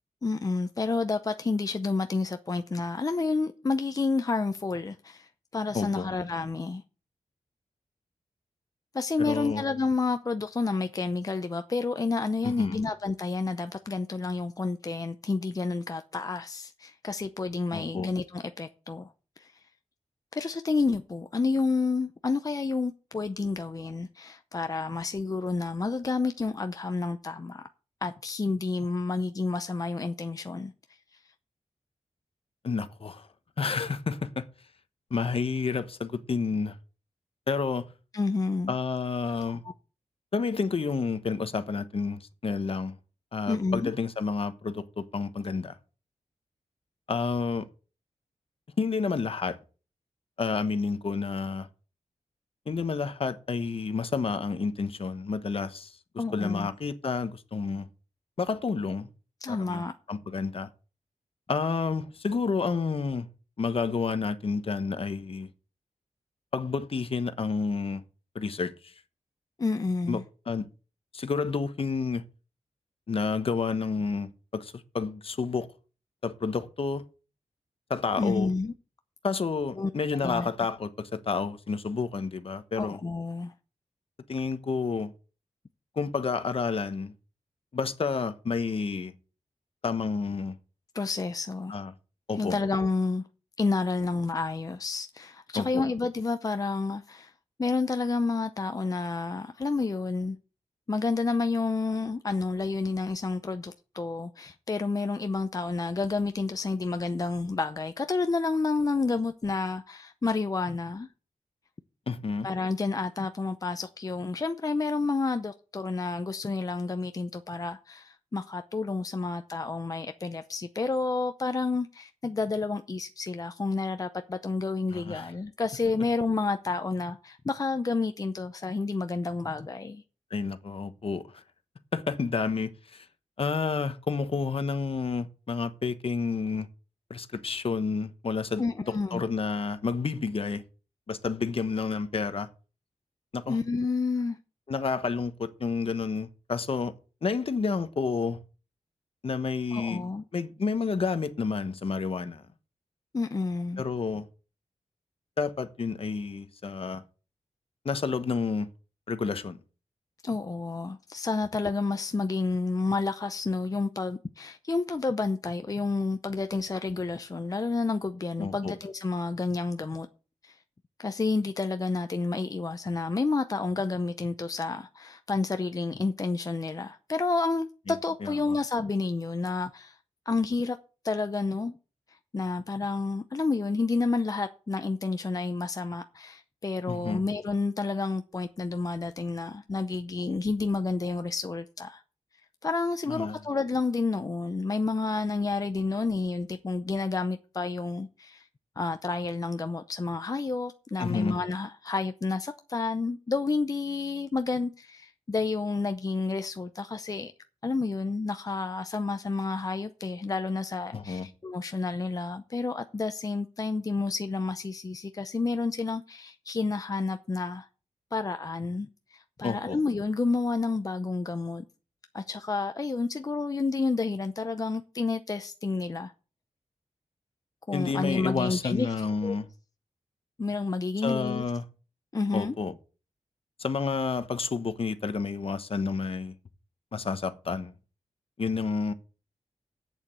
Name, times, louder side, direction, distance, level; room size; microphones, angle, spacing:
voice 1, 0.2-6.8 8.9-19.1 19.4-19.6 20.3-27.7 28.0-30.7 31.1-31.2 38.1-38.7 39.6-39.7 43.5-43.9 56.2-56.7 59.4-59.9 69.6-70.2 78.2-78.7 79.8-79.9 80.2-80.5 82.8-83.5 90.9-91.8 92.4-93.2 93.6-97.3 97.6-100.4 100.9-111.1 112.4-130.0 138.6-139.2 143.5-144.4 149.7-150.2 153.1-153.8 160.2-170.1 170.4-170.6 171.0-180.0 180.3-180.8 181.0-181.8 182.3-192.0 192.6-198.5 198.8-207.3 207.6-217.7 218.1-221.7 222.1-226.1 227.7-228.9 229.2-229.3 230.4-231.4 232.1-232.6, left 3 dB, 30° left, 0.6 m, -30 dB
voice 2, 5.7-6.2 9.2-9.6 12.4-12.8 17.7-18.1 32.6-33.3 33.6-34.4 35.1-36.7 37.5-37.9 38.7-39.6 40.3-42.9 43.3-45.7 47.1-47.7 48.8-49.6 50.4-51.7 52.7-56.0 56.3-57.9 58.4-59.1 59.5-60.7 61.5-63.3 63.6-65.5 66.5-68.0 68.3-68.9 70.1-70.2 70.5-70.7 71.1-72.2 73.1-75.7 76.2-77.0 77.9-78.5 79.2-83.0 84.3-85.1 86.0-87.1 87.7-89.1 89.8-90.6 91.7-91.9 92.3-92.6 95.5-95.8 112.1-112.5 124.9-125.3 130.3-131.4 131.9-133.1 133.4-136.7 137.1-140.6 141.1-142.5 143.3-143.6 144.7-146.9 147.2-148.4 149.2-150.0 150.3-152.4 153.8-154.2 155.4-157.0 157.8-158.7 159.1-159.6 168.4-168.8 177.9-178.0 178.2-178.6 186.9-187.2 193.1-193.4 201.0-201.3 210.9-211.3 219.4-219.8 227.7-229.5 231.0-231.6 232.3-232.7 233.6-236.3 236.9-237.7 238.4-238.9, left 5 dB, 50° left, 1.1 m, -30 dB
8.3 x 7.2 x 7.9 m
wide cardioid pair, 135°, 12 cm